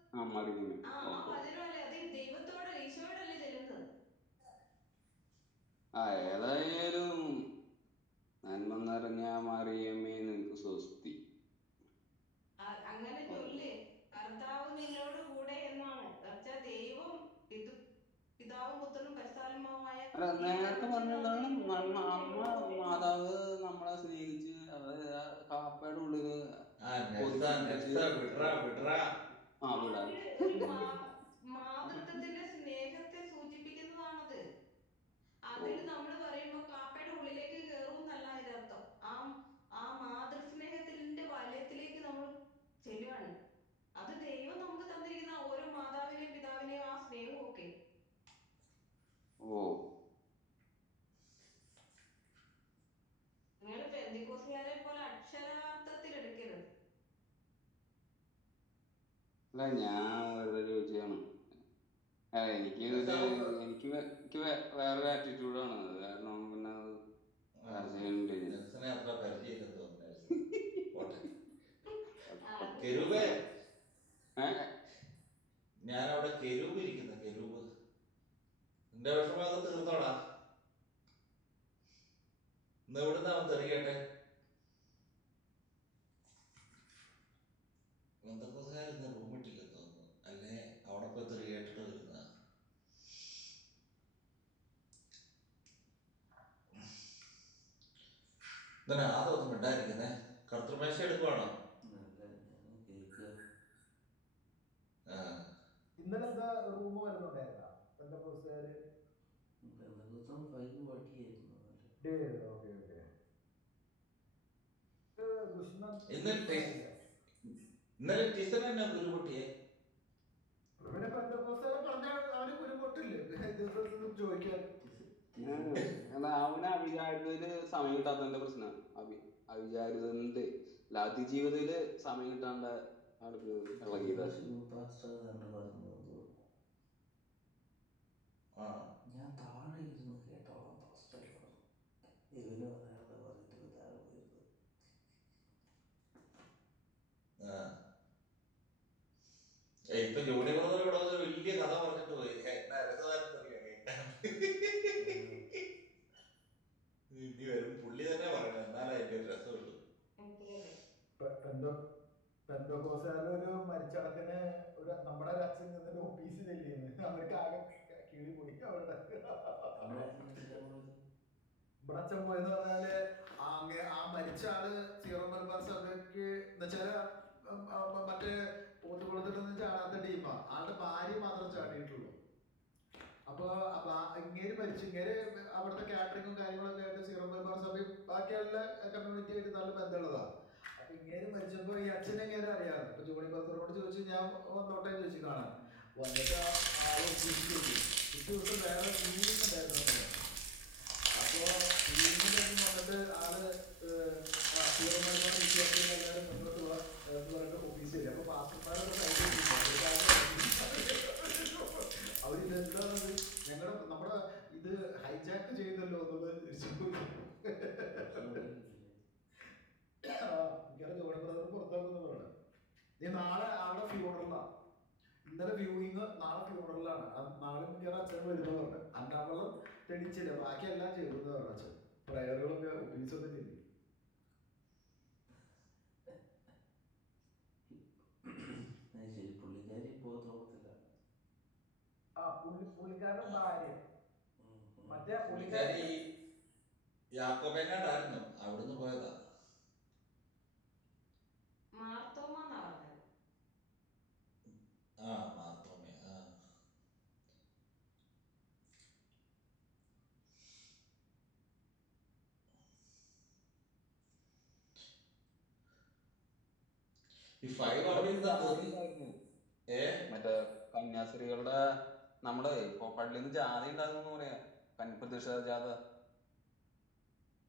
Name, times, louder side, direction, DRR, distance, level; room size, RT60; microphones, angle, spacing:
voice 1, 0.1-1.4 5.9-7.5 8.4-11.1 13.3-13.6 20.1-26.6 27.2-28.1 28.4-28.5 29.6-30.1 30.4-30.7 31.9-32.2 35.6-35.8 49.4-49.8 59.5-61.2 61.5-61.6 62.3-67.0 67.7-68.5 69.3-69.4 70.3-70.8 72.3-72.4 73.2-73.3 74.4-74.7 125.4-129.2 129.5-130.5 130.9-132.8 133.2-134.3 267.9-269.2 270.1-270.5 270.7-271.8 272.2-274.4 274.8-275.8, left 2 dB, 20° left, 2 dB, 0.3 m, -39 dB
voice 2, 0.8-3.9 12.6-17.2 17.5-17.8 18.4-23.0 29.7-31.1 31.4-34.5 35.4-39.3 39.7-42.3 42.8-43.4 43.9-47.7 53.6-56.7 71.8-73.2 160.2-160.7 251.7-253.0, left 1 dB, 55° left, -6 dB, 1.3 m, -46 dB
voice 3, 26.8-29.2 30.5-30.8 62.9-63.5 67.5-68.0 68.5-70.1 70.9-71.0 72.8-73.4 75.8-77.7 78.9-80.2 82.9-84.0 86.9-87.0 88.2-92.3 93.0-93.6 96.7-97.5 98.4-100.2 100.5-101.5 105.1-105.5 116.1-116.7 117.4-117.5 118.0-119.5 125.7-125.8 138.6-138.9 147.4-147.7 149.8-155.2 155.5-155.6 156.1-156.2 157.1-159.7 245.3-246.0 247.1-249.1 255.0-256.3 260.4-260.7 264.8-264.9 267.1-268.7 269.7-270.1, right 1 dB, 40° right, -2 dB, 0.6 m, -39 dB
voice 4, 101.8-103.4 109.6-111.9 125.0-125.1 125.3-126.1 133.6-136.5 139.0-141.5 142.3-144.4 144.8-144.9 146.3-146.4 155.0-155.4 169.7-171.0 181.4-181.7 195.6-195.8 199.8-199.9 209.3-209.4 218.0-218.9 235.3-235.6 236.0-236.1 237.7-237.8 238.2-240.9 244.4-245.0, equal, 20° right, -8 dB, 1.4 m, -52 dB
voice 5, 106.0-107.7 108.0-108.8 112.0-113.0 115.2-116.9 120.8-124.7 161.2-161.8 162.5-167.6 167.9-169.9 171.8-177.1 177.4-182.1 182.9-190.3 190.5-200.2 200.7-213.2 213.4-218.0 219.3-219.5 220.0-222.3 223.0-224.4 225.2-231.7 232.1-233.5 242.2-243.8 244.9-245.9, left 1 dB, 90° left, -2 dB, 0.9 m, -42 dB
sound 1, 196.0-213.5, right 5 dB, 85° right, 0.5 m, -36 dB
2.8 x 2.5 x 4.1 m, 0.84 s
head